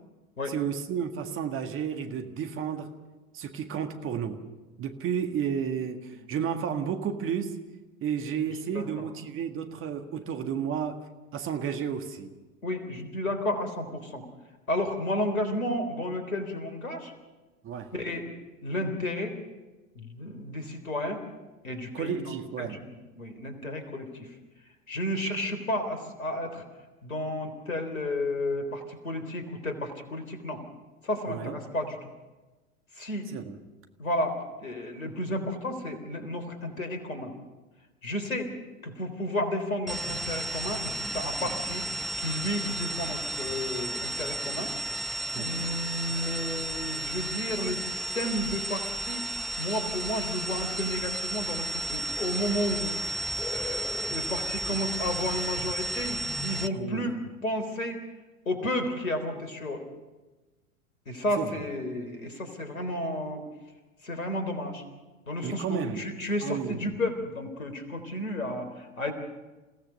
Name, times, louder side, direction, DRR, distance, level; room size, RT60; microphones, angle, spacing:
voice 1, 0.5-2.9 3.3-4.4 4.8-7.6 8.0-11.0 11.3-12.3 17.6-17.9 21.9-22.8 31.3-31.6 33.3-33.6 41.4-41.5 45.3-45.7 56.8-57.1 61.4-61.5 65.4-66.0 66.4-66.8, right 8 dB, 30° right, 6 dB, 1.8 m, -32 dB
voice 2, 8.7-9.1 12.6-14.2 14.7-17.1 17.9-18.3 18.6-19.4 20.0-21.2 21.6-22.1 22.6-24.3 24.9-26.6 27.0-30.6 31.0-32.0 33.0-33.3 34.0-37.3 38.0-38.5 38.8-44.7 45.4-57.2 57.4-58.0 58.5-59.8 61.1-63.5 64.0-64.8 65.3-69.1, left 1 dB, 75° left, 7 dB, 3.8 m, -32 dB
sound 1, 39.9-56.7, right 2 dB, ahead, 0.7 m, -33 dB
28.0 x 17.0 x 6.6 m, 1.2 s
figure-of-eight pair, 85°, 42 cm